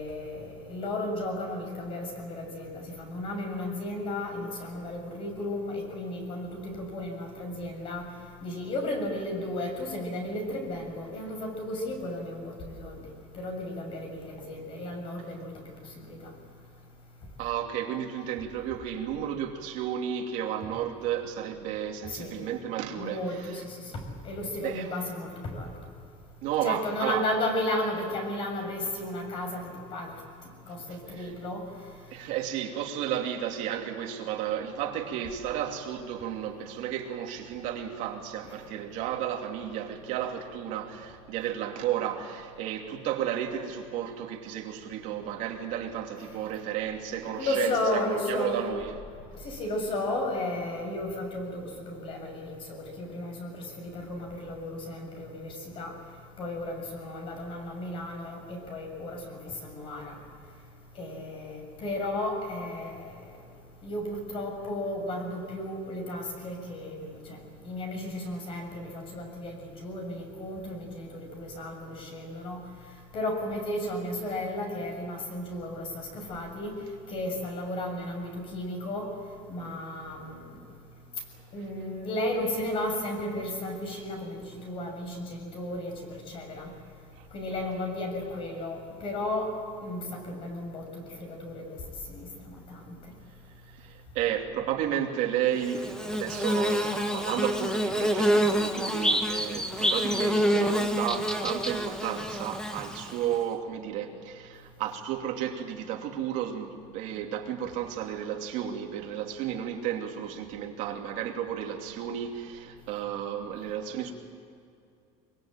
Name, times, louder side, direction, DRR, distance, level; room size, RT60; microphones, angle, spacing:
voice 1, 0.0-8.1 8.4-13.0 13.3-15.5 16.0-16.3 22.1-22.3 23.0-25.7 26.6-30.1 30.7-31.7 47.2-48.6 49.4-55.9 56.4-60.1 61.0-63.2 63.8-67.4 67.6-72.6 73.1-76.8 77.1-79.1 79.5-80.5 81.5-86.7 87.3-89.5 89.8-91.7 92.1-93.1, left 1 dB, 35° left, 3 dB, 6.9 m, -34 dB
voice 2, 17.4-23.6 24.6-24.9 26.4-27.3 30.9-31.3 32.1-49.0 93.7-114.1, right 10 dB, 55° right, 2 dB, 2.8 m, -33 dB
Bird / Buzz, 95.6-103.3, equal, 5° left, 1.5 m, -27 dB
24.5 x 23.5 x 8.9 m, 2.4 s
cardioid pair, 160°, 15 cm